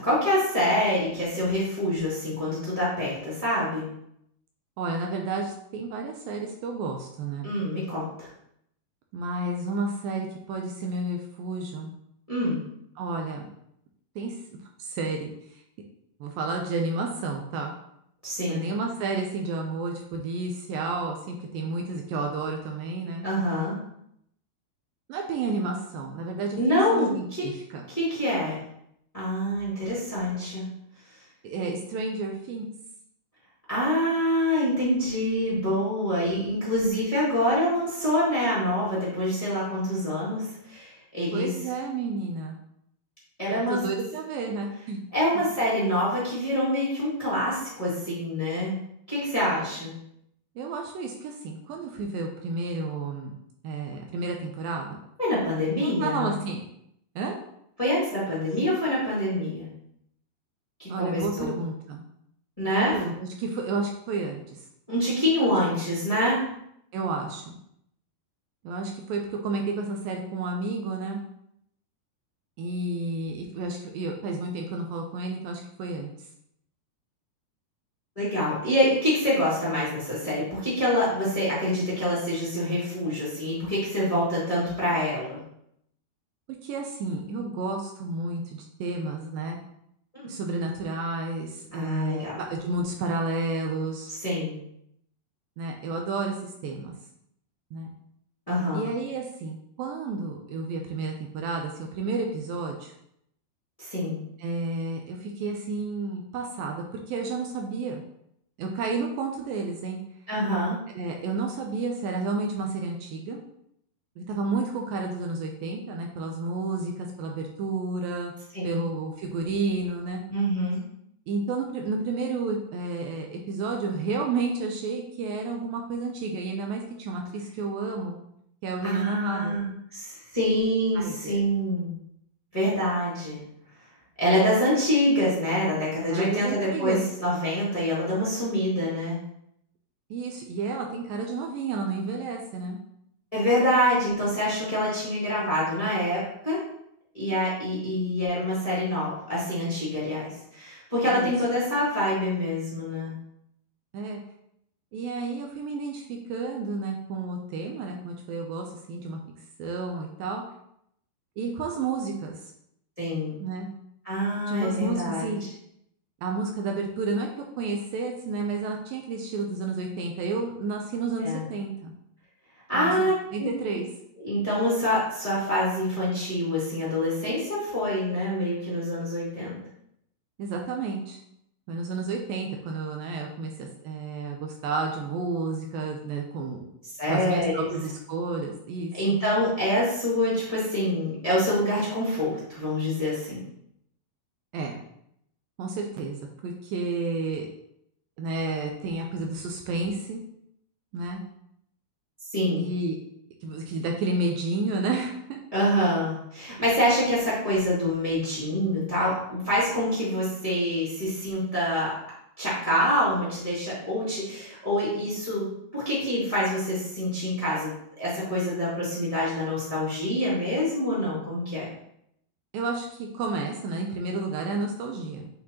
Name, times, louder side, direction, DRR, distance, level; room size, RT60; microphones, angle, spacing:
voice 1, 0.0-3.9 7.4-8.3 12.3-12.6 18.2-18.7 23.2-23.8 26.6-27.4 27.9-28.6 29.1-30.7 33.7-41.5 43.4-43.8 45.1-48.8 49.1-49.9 55.2-56.3 57.8-59.7 60.8-61.5 62.6-62.9 64.9-66.4 78.1-85.4 90.1-90.3 91.7-92.4 94.2-94.6 98.5-98.9 103.8-104.2 110.3-110.8 118.5-118.8 120.3-120.8 128.8-129.6 129.9-131.9 132.5-133.4 134.2-139.2 143.3-146.6 147.1-153.1 163.0-163.4 164.0-165.3 171.2-171.4 172.7-173.1 174.2-179.6 187.0-187.7 189.0-193.4 202.3-202.7 205.5-212.0 212.4-215.5 215.7-217.7 218.0-221.7, left 1 dB, 20° left, -8 dB, 0.9 m, -26 dB
voice 2, 4.8-7.5 9.1-11.9 13.0-13.5 14.2-15.6 16.2-17.7 18.5-23.3 25.1-26.6 26.9-27.8 31.4-32.6 41.3-42.6 43.7-45.0 50.6-53.4 53.6-55.0 55.8-56.6 57.2-57.4 60.9-62.0 62.6-64.6 65.4-65.5 66.9-67.6 68.6-71.2 72.6-76.1 86.6-89.6 90.3-94.1 95.6-96.9 97.7-97.9 98.7-102.9 104.4-108.0 108.6-110.0 111.0-113.4 114.2-118.3 118.6-120.2 121.3-128.2 128.6-129.6 131.0-131.4 134.2-134.5 136.1-137.0 140.1-142.8 151.1-151.3 153.9-154.2 154.9-159.2 159.6-160.4 161.4-162.4 163.4-163.7 164.5-165.5 166.2-167.3 167.6-171.9 172.7-173.9 180.4-181.2 181.7-186.7 187.1-189.2 194.5-194.8 195.6-196.2 196.4-197.5 198.2-200.2 200.9-201.2 202.6-203.0 203.4-205.4 222.5-225.3, right 3 dB, 80° right, 2 dB, 2.2 m, -31 dB
8.4 x 4.2 x 2.9 m, 0.73 s
omnidirectional pair, 4.6 m